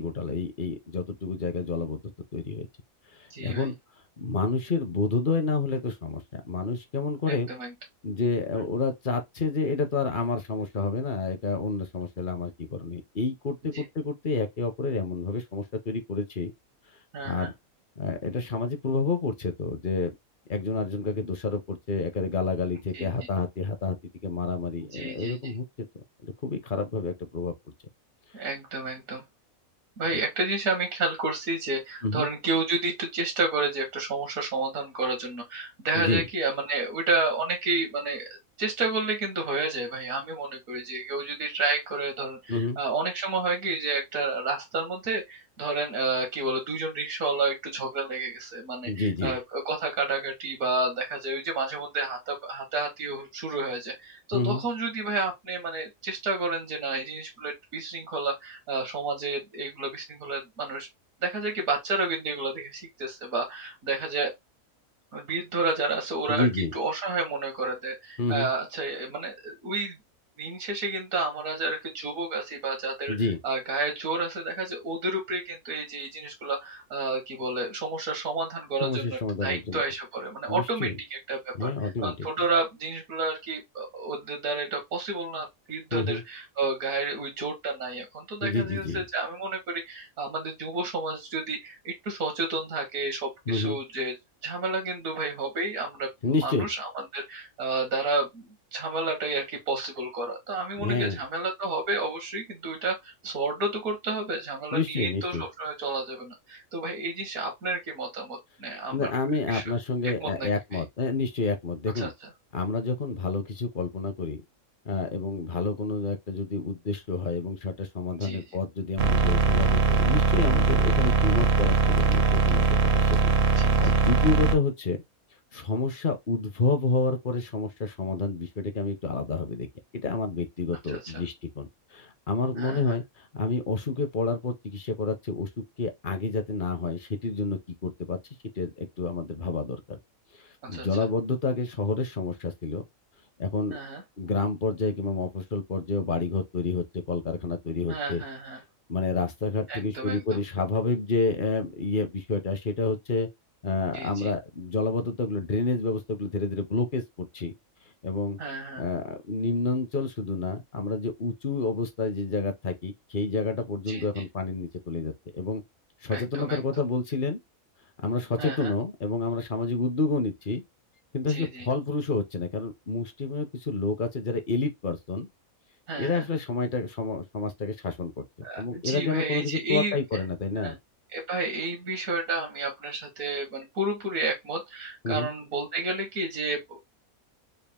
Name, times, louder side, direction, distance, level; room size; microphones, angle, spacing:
voice 1, 0.0-2.7 3.1-3.7 4.2-7.5 8.0-16.5 17.2-17.5 18.0-20.1 20.5-24.0 24.2-25.9 26.2-27.5 32.0-32.3 35.9-36.3 42.5-42.8 48.9-49.4 54.3-54.6 66.3-66.7 68.2-68.5 73.1-73.4 78.8-79.8 80.5-81.0 81.6-82.3 85.9-86.2 88.4-89.0 93.5-93.8 96.2-96.7 100.8-101.2 104.7-105.5 108.9-112.1 112.5-114.4 114.9-125.0 125.5-129.7 129.9-138.2 138.6-140.0 140.4-142.8 143.4-143.8 144.2-148.2 148.9-153.3 153.6-157.5 158.0-158.4 158.8-165.6 166.0-167.4 168.0-170.6 171.1-175.3 176.0-178.2 178.6-180.7 185.0-185.3, left 4 dB, 50° left, 0.6 m, -29 dB
voice 2, 3.3-3.7 7.3-7.7 13.7-13.8 17.1-17.5 22.9-23.1 24.8-25.5 28.3-29.2 30.0-38.3 38.6-60.9 61.2-64.3 65.1-70.0 70.4-73.1 73.4-81.7 82.0-94.1 94.4-96.1 96.4-109.1 109.5-109.6 110.2-110.5 111.9-112.1 118.2-118.4 123.6-123.8 130.9-131.1 132.6-132.8 140.7-140.9 143.7-144.0 147.9-148.6 149.7-150.2 153.9-154.3 158.4-158.8 163.9-164.0 166.1-166.6 168.4-168.7 171.3-171.7 175.9-176.2 178.4-180.0 180.5-180.8 181.1-186.8, right 3 dB, 75° right, 1.5 m, -30 dB
sound 1, 119.0-124.5, right 4 dB, 60° right, 0.8 m, -21 dB
4.0 x 2.4 x 3.4 m
omnidirectional pair, 1.5 m